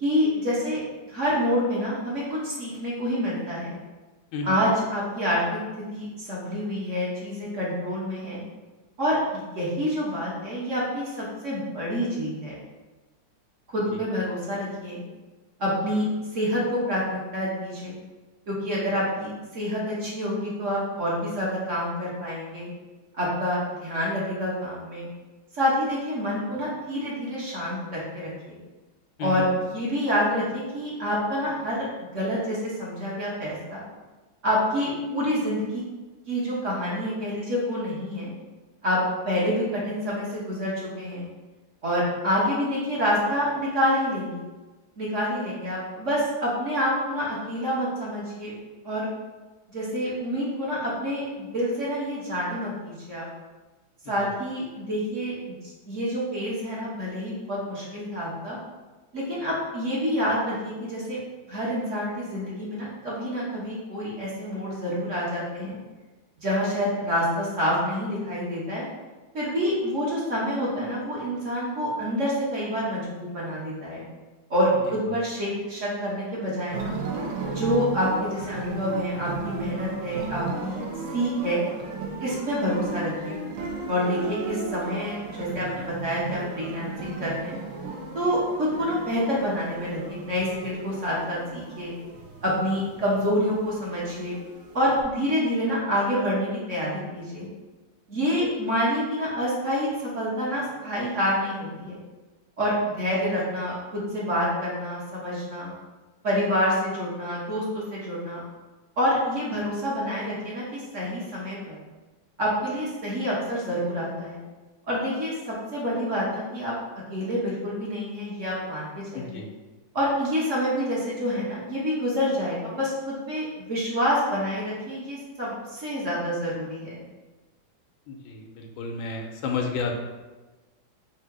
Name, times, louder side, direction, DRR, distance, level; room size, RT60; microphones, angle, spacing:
voice 1, 0.0-0.8 1.1-3.7 4.4-5.6 5.9-8.4 9.0-12.6 13.7-15.0 15.6-16.1 16.3-17.9 18.5-22.7 23.2-25.1 25.5-28.3 29.2-29.4 29.7-33.8 34.4-35.8 36.3-38.3 38.8-39.0 39.2-41.2 41.8-44.4 45.0-48.5 48.8-49.1 49.7-53.3 54.1-55.3 55.9-58.6 59.1-61.2 61.5-65.8 66.4-68.9 69.3-74.0 74.5-76.9 77.5-80.8 81.1-81.6 82.2-83.4 83.9-87.6 88.1-91.9 92.4-94.3 94.7-97.5 98.1-102.0 102.6-105.7 106.2-108.4 109.0-111.8 112.4-114.4 114.9-116.7 117.1-119.4 119.9-127.0, equal, 45° right, -6 dB, 1.2 m, -27 dB
sound 1, 76.7-95.0, right 4 dB, 70° right, 0.7 m, -35 dB
voice 2, 119.1-119.5 128.1-130.0, left 4 dB, 90° left, 3 dB, 1.4 m, -31 dB
3.6 x 2.7 x 4.6 m, 1.2 s
omnidirectional pair, 2.1 m